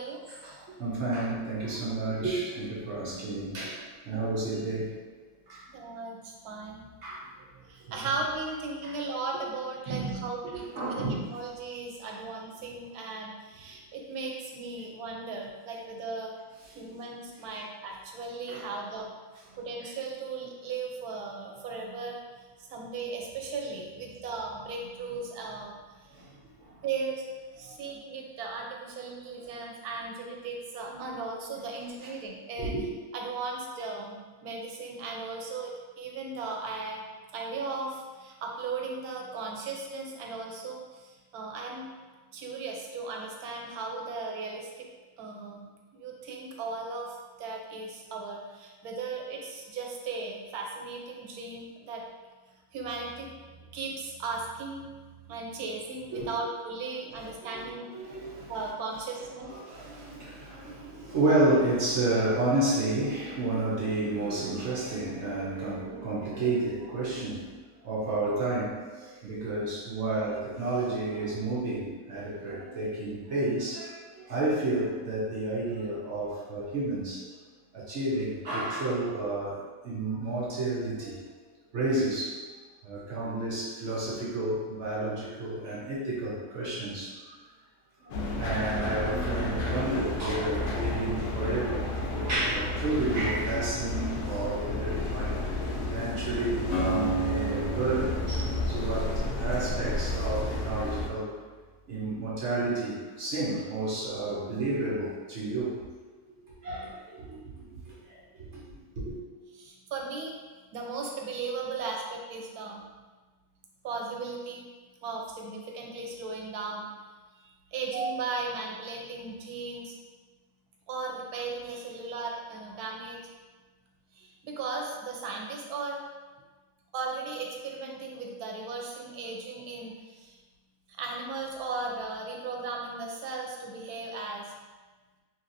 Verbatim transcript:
I'm fine. Thank you so much. Thank you for asking. And how was your day? Yeah, it's fine. I have been thinking a lot about like how quickly the technology is advancing, and it makes me wonder like whether humans might actually have the potential to live uh, forever someday, especially with the breakthroughs uh, they seek with the artificial intelligence and genetics uh, and also the engineering, uh, advanced uh, medicine, and also even the uh, idea of uploading the consciousness. And also uh, I'm curious to understand how the realistic uh, you think all of that is our, whether it's just a fascinating dream that humanity keeps asking and chasing without fully understanding uh, consciousness. Well, it's uh, honestly one of the most interesting and com- complicated questions of our time because while technology is moving at a breathtaking pace, I feel that the idea of uh, humans achieving literal uh, immortality raises uh, countless philosophical, biological, and ethical questions, and I often wonder whether living forever truly be a blessing or whether it might eventually become a burden. So, what aspects of technological immortality seem most uh, believable to you? For me, the most believable aspect is the possibility of significantly slowing down aging by manipulating genes or repairing a cellular uh, damage, because the scientists are already experimenting with the reversing aging in animals or uh, reprogramming the cells to behave as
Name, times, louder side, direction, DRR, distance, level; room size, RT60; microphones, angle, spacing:
voice 1, 0.3-4.9 5.5-5.7 7.0-7.3 7.8-7.9 8.8-9.0 9.9-10.2 10.4-11.3 16.8-16.9 18.5-18.6 21.9-22.0 26.1-26.3 26.6-26.7 27.6-27.7 30.9-31.2 32.0-32.1 32.6-32.8 56.1-56.3 57.5-58.5 59.4-67.5 67.8-77.3 77.7-81.2 81.7-82.4 82.8-87.3 88.0-101.4 101.9-105.8 106.6-109.2, right 2 dB, 60° right, -6 dB, 0.9 m, -31 dB
voice 2, 5.7-6.9 7.7-16.3 16.8-19.1 19.6-26.3 26.8-27.3 27.5-32.7 33.1-37.1 37.3-41.9 42.3-44.9 45.2-45.7 45.9-52.0 52.7-55.0 55.3-57.9 58.5-59.5 109.5-110.3 110.7-112.8 113.8-114.7 115.0-116.9 117.4-120.0 120.9-123.2 124.1-126.0 126.9-130.4 130.9-134.5, right 4 dB, 80° right, 0 dB, 1.1 m, -37 dB
sound 1, 88.1-101.1, left 2 dB, 80° left, 1.1 m, -32 dB
Acoustic guitar, 96.7-100.8, right 3 dB, 65° left, 0.7 m, -33 dB
3.2 x 2.8 x 2.5 m, 1.3 s
omnidirectional pair, 1.6 m